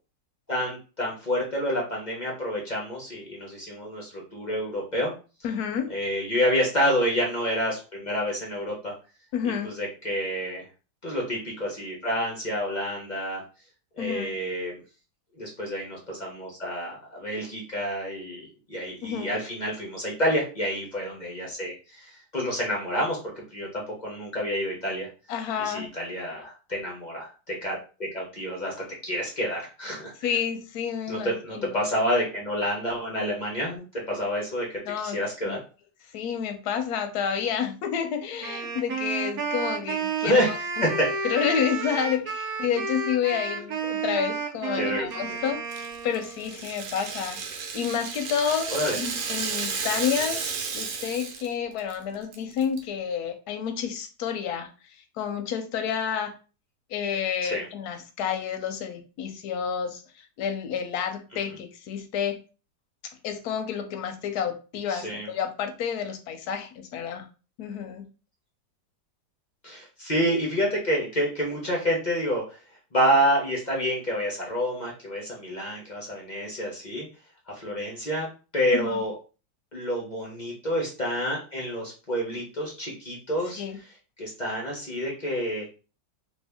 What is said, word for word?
tan tan fuerte lo de la pandemia, aprovechamos y y nos hicimos nuestro tour europeo. Ujú. Eh, yo ya había estado, ella no, era su primera vez en Europa, y Ujú. pues de que, pues lo típico así, Francia, Holanda, Ujú. eh, después de ahí nos pasamos a a Bélgica y y ahí y Ujú. al final fuimos a Italia, y ahí fue donde ella se pues nos enamoramos, porque, pues, yo tampoco nunca había ido a Italia, y sí, Ajá. Italia te enamora, te ca te cautiva, o sea, hasta te quieres quedar. Sí, sí, me ¿No te no te imagino. pasaba de que en Holanda o en Alemania te pasaba eso de que te No, quisieras sí, quedar? sí, me pasa todavía, de que es como que quiero quiero regresar, y de hecho sí voy a ir otra vez como en Quiero agosto, pero sí, sí me pasa. Y más que todo, Órale. en en Italia, sé que, bueno, al menos dicen que hay mucha historia, como mucha historia, eh, Sí. en las calles, los edificios, el el arte Ujú. que existe, es como que lo que más te cautiva, siento Sí. yo, aparte de los paisajes, ¿verdad? Ujú. Sí, y fíjate que que que mucha gente, digo, va y está bien que vayas a Roma, que vayas a Milán, que vas a Venecia, así, a Florencia, Ujú. pero lo bonito está en los pueblitos chiquitos Sí. que están así de que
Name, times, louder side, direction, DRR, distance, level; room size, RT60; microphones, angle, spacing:
voice 1, 0.5-5.1 5.9-8.9 9.6-10.6 11.0-13.4 14.0-14.8 15.4-25.1 25.6-30.1 31.1-34.7 35.0-35.6 40.2-40.5 40.8-41.1 44.7-45.4 48.7-49.0 57.4-57.6 64.9-65.3 69.6-72.4 72.9-77.1 77.5-78.3 78.5-79.1 79.7-83.6 84.2-85.6, equal, 40° left, -3 dB, 0.7 m, -28 dB
voice 2, 5.4-5.9 9.3-9.8 14.0-14.3 19.0-19.4 25.3-25.9 30.2-31.8 34.8-35.6 36.1-40.6 41.2-47.4 47.7-48.7 49.0-50.4 50.7-54.7 55.2-56.3 56.9-60.0 60.4-62.4 63.2-67.3 67.6-68.1 78.7-79.0 83.6-83.8, left 8 dB, 70° left, 6 dB, 1.1 m, -29 dB
Wind instrument woodwind instrument, 38.4-46.6, right 5 dB, 65° right, 1.1 m, -31 dB
Rattle (instrument), 45.7-51.5 51.8-51.9 52.3-52.8, right 5 dB, 80° right, 1.3 m, -33 dB
2.7 x 2.7 x 3.4 m, 0.34 s
omnidirectional pair, 1.9 m